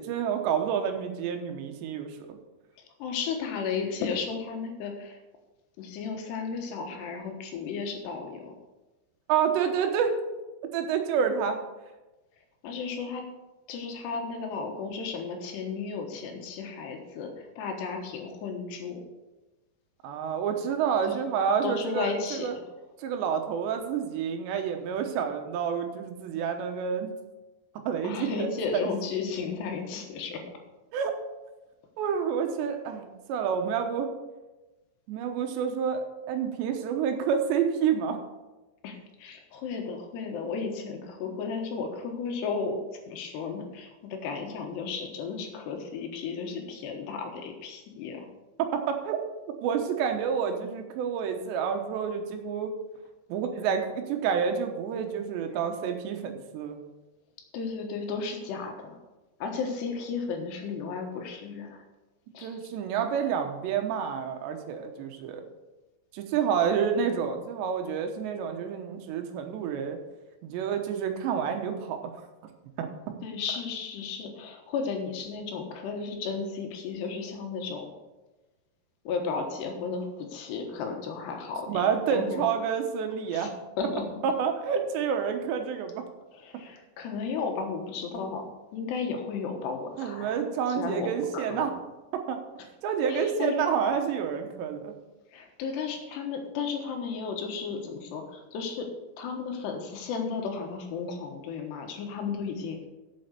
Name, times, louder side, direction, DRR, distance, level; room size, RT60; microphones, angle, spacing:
voice 1, 0.0-2.4 9.3-10.2 10.7-11.6 20.0-22.5 23.0-27.1 27.9-28.5 28.7-28.8 30.9-31.1 32.0-34.1 35.1-38.2 48.6-52.7 53.3-56.8 62.4-65.4 66.1-70.0 70.4-72.0 72.8-73.1 81.7-83.5 84.2-86.0 90.0-91.7 92.1-92.4 92.8-94.9, right 7 dB, 80° right, 5 dB, 3.2 m, -29 dB
voice 2, 3.0-5.2 5.8-8.5 12.6-13.2 13.7-19.0 21.1-21.2 21.6-22.5 28.0-30.4 38.8-42.8 43.1-48.3 57.5-59.0 59.4-61.8 62.3-62.6 73.2-77.9 79.0-82.5 83.3-83.5 83.8-84.0 86.3-90.4 90.7-91.7 93.1-93.5 95.3-98.9 99.2-102.8, left 5 dB, 75° left, 3 dB, 3.3 m, -34 dB
8.6 x 7.7 x 6.6 m, 1.1 s
omnidirectional pair, 5.1 m